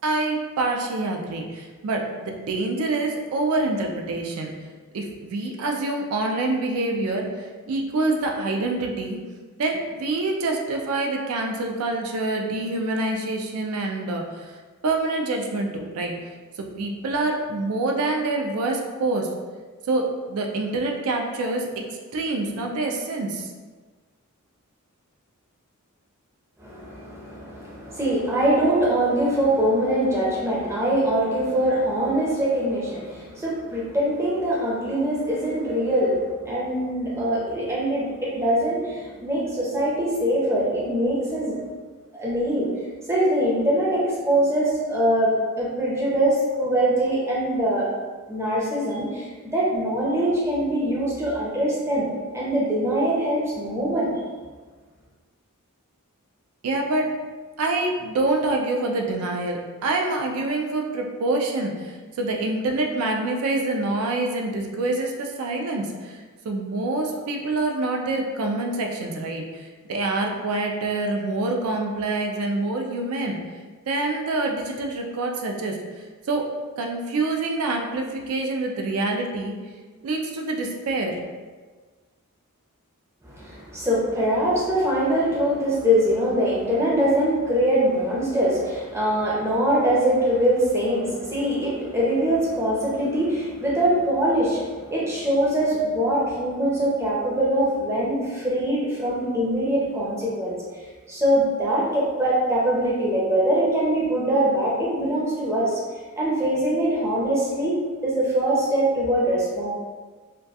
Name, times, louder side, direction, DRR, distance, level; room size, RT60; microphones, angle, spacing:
voice 1, 0.0-4.5 4.9-9.2 9.6-14.5 14.8-16.1 16.6-19.3 19.9-21.8 22.1-23.5 56.6-57.1 57.6-66.2 66.4-73.4 73.9-75.8 76.3-79.6 80.0-81.2, right 2 dB, 70° right, 2 dB, 0.4 m, -26 dB
voice 2, 26.6-41.6 42.1-42.7 43.1-47.9 48.3-54.1 83.2-100.6 101.1-105.8 106.2-109.7, right 1 dB, 10° right, -6 dB, 0.5 m, -23 dB
2.2 x 2.2 x 2.6 m, 1.4 s
head